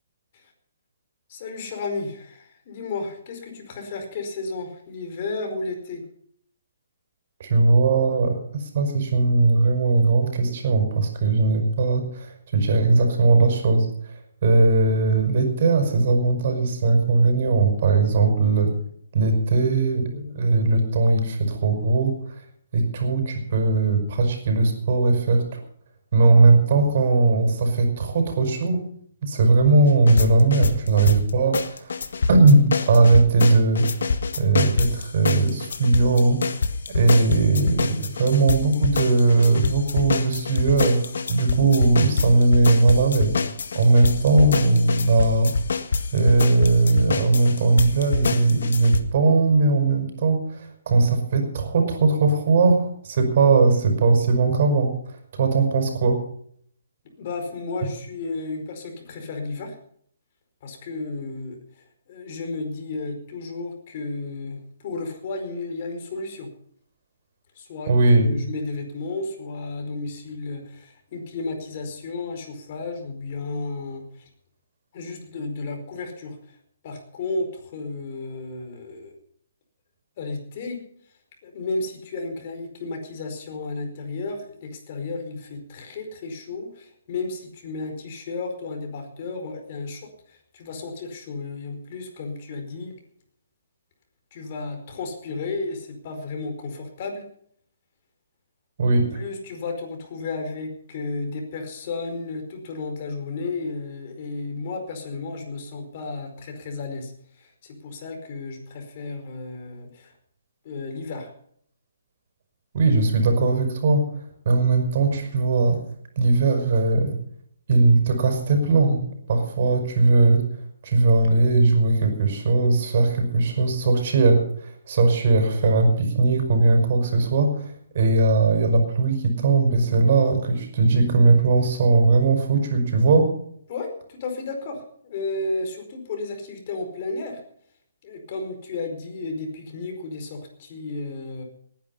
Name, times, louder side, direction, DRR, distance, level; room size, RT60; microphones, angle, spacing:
voice 1, 1.3-6.0 57.2-59.8 60.6-66.5 67.5-74.3 74.9-76.6 76.8-79.2 80.2-80.8 81.4-92.9 94.3-97.2 98.9-110.1 110.6-111.3 133.7-137.4 138.0-141.4, left 3 dB, 40° left, 4 dB, 4.9 m, -33 dB
voice 2, 7.4-13.9 14.4-18.7 19.1-22.2 22.7-25.5 26.1-28.8 29.2-31.9 32.3-33.9 34.4-36.4 36.9-43.4 43.7-45.5 46.1-54.9 55.3-56.2 67.9-68.3 98.8-99.1 112.7-114.1 114.5-115.8 116.2-117.1 117.7-119.0 119.3-120.4 120.8-127.7 127.9-133.3, right 3 dB, 50° right, 5 dB, 5.5 m, -19 dB
sound 1, 29.9-49.0, left 5 dB, 75° left, 1.8 m, -26 dB
19.0 x 10.5 x 5.7 m, 0.64 s
hypercardioid pair, 155°, 0 cm